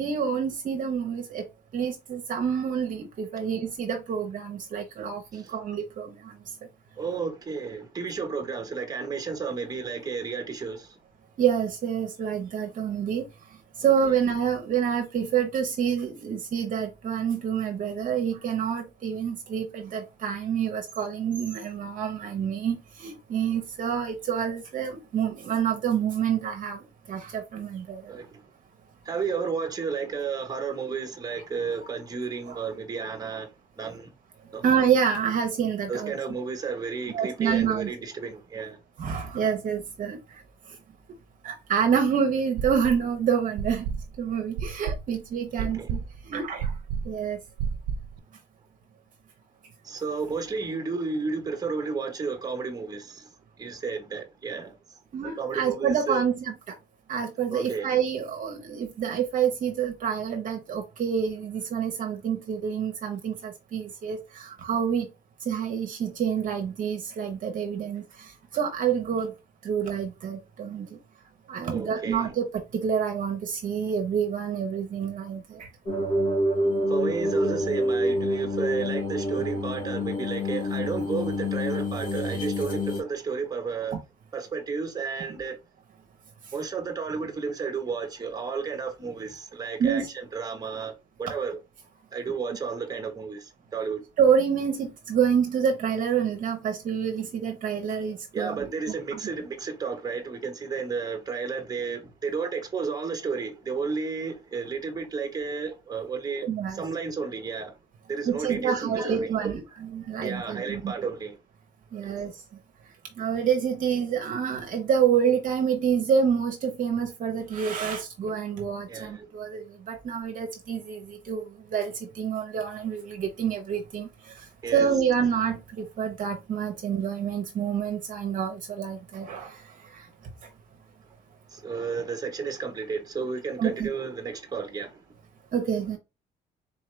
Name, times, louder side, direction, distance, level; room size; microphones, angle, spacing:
voice 1, 0.0-1.4 1.7-6.4 11.4-13.3 13.8-28.1 32.5-32.6 34.6-36.1 37.1-37.9 39.0-40.4 41.4-46.7 47.0-47.4 55.1-56.7 57.1-65.1 65.4-69.3 69.6-71.0 71.5-75.7 89.8-90.1 94.2-98.7 99.1-99.2 106.4-106.8 108.2-110.9 111.9-112.3 113.2-124.5 124.7-130.1 133.6-133.9 135.5-136.0, right 7 dB, 50° right, 0.9 m, -27 dB
voice 2, 7.0-11.0 28.1-28.5 29.0-33.5 33.7-34.1 34.5-34.6 35.9-38.8 45.6-45.9 49.8-55.0 55.4-56.2 57.5-57.9 71.7-72.3 76.9-84.0 84.3-85.6 86.5-91.6 92.1-94.0 98.3-107.8 108.1-109.6 110.2-111.4 112.0-112.2 118.9-119.2 124.6-124.9 131.5-135.0, right 5 dB, 20° right, 1.2 m, -32 dB
sound 1, 42.6-43.1 43.6-48.2, right 6 dB, 70° right, 0.5 m, -32 dB
sound 2, 75.9-83.0, left 1 dB, 55° left, 1.8 m, -27 dB
4.1 x 2.8 x 3.2 m
cardioid pair, 110°, 17 cm